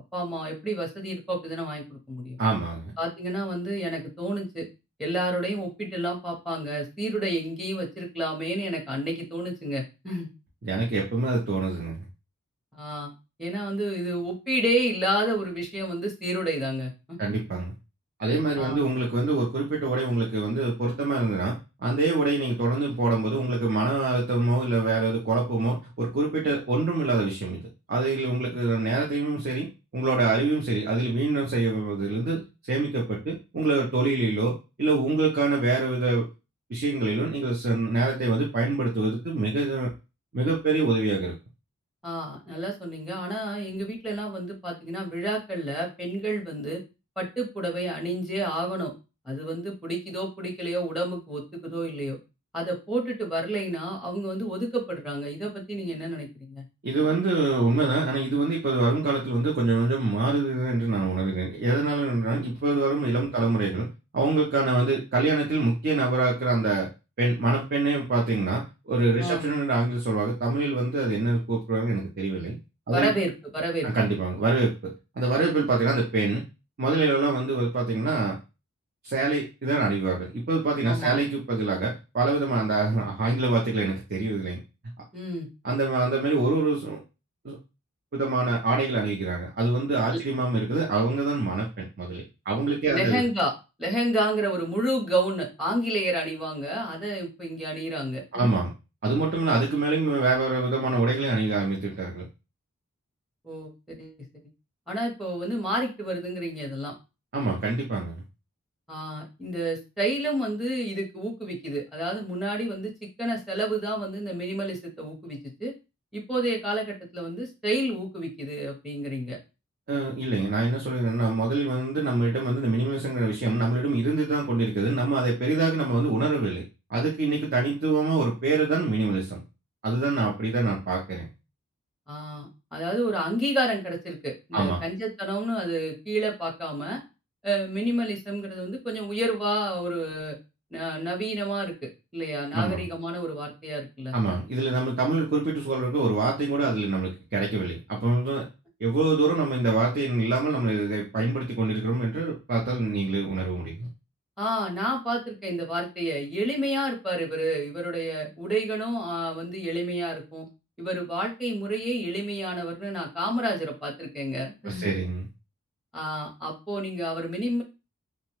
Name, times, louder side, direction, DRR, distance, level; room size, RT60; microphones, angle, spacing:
voice 1, 0.1-2.4 3.0-4.7 5.0-10.3 12.7-13.1 13.4-17.2 18.6-18.8 42.0-46.8 47.2-48.9 49.2-52.2 52.5-56.6 63.3-63.4 69.2-69.5 72.9-73.9 80.8-81.2 85.1-85.5 90.1-90.2 92.9-93.5 93.8-98.5 103.4-104.2 104.9-106.9 108.9-112.9 113.2-115.7 116.1-119.4 132.1-137.0 137.4-140.4 140.7-144.1 154.4-160.5 160.8-164.9 165.9-167.6, right 1 dB, ahead, -1 dB, 0.7 m, -30 dB
voice 2, 2.4-2.9 10.6-12.0 17.2-17.7 18.2-21.6 21.8-27.6 27.9-29.7 29.9-36.3 36.7-39.9 40.3-41.3 56.8-63.9 64.1-66.9 67.2-72.6 72.9-73.1 73.8-76.4 76.8-78.4 79.0-84.6 85.6-87.0 87.4-87.6 88.1-93.2 98.3-98.7 99.0-102.3 107.3-108.2 119.9-126.6 126.9-129.4 129.8-131.3 134.5-134.8 142.5-142.8 144.1-148.5 148.8-153.9 164.6-165.3, right 3 dB, 45° right, -1 dB, 0.5 m, -25 dB
2.7 x 2.1 x 3.0 m, 0.28 s
head